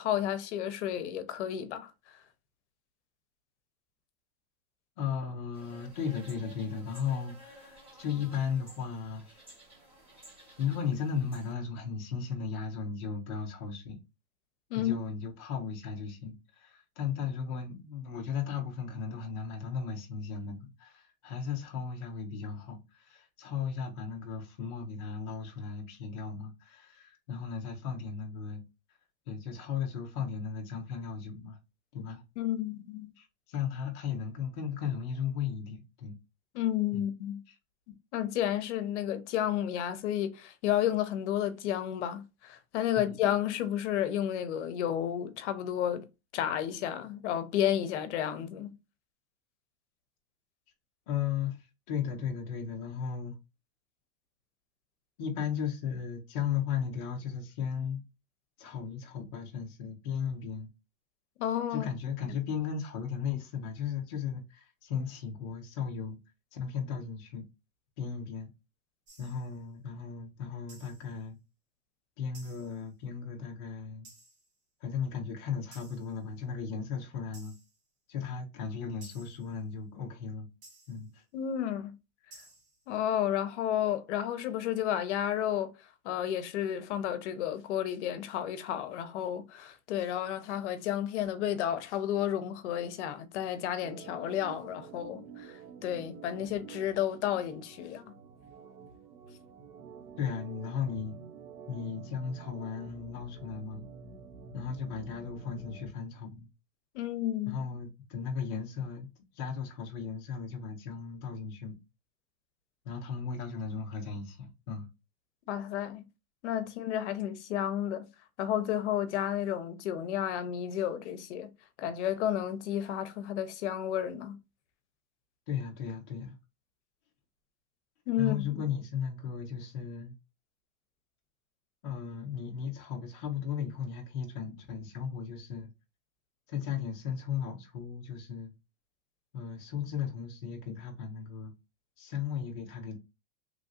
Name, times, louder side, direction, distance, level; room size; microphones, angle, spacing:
voice 1, 0.0-1.9 14.7-14.9 32.4-33.1 36.5-37.4 38.1-46.1 46.3-48.7 61.4-61.9 81.3-81.9 82.9-85.7 86.0-98.0 106.9-107.6 115.5-116.0 116.4-118.1 118.4-121.5 121.8-124.4 128.1-128.6, left 11 dB, 55° left, 0.6 m, -32 dB
voice 2, 5.0-9.4 10.6-14.0 14.8-28.6 29.3-31.6 31.9-32.2 33.2-36.2 36.9-37.0 37.5-37.6 43.0-43.2 51.1-53.3 55.2-58.0 58.6-60.7 61.7-66.2 66.5-67.4 68.0-68.5 69.2-71.4 72.2-74.1 74.8-77.5 78.1-80.5 80.9-81.2 100.2-101.1 101.7-103.8 104.5-106.5 107.5-111.8 112.8-114.9 125.5-126.4 128.2-130.1 131.8-135.7 136.5-138.5 139.3-141.5 142.0-143.0, left 7 dB, 25° left, 0.3 m, -36 dB
sound 1, 5.5-11.5, right 1 dB, 15° right, 1.0 m, -54 dB
We are the world - tambourines, 69.1-69.6 70.7-71.2 72.3-72.9 74.0-74.5 75.7-76.2 77.3-77.8 79.0-79.6 80.6-81.1 82.3-82.9, right 2 dB, 35° right, 1.3 m, -56 dB
Organ, 93.8-105.9, right 6 dB, 85° right, 0.8 m, -49 dB
3.1 x 2.6 x 2.4 m
supercardioid pair, 150°, 43 cm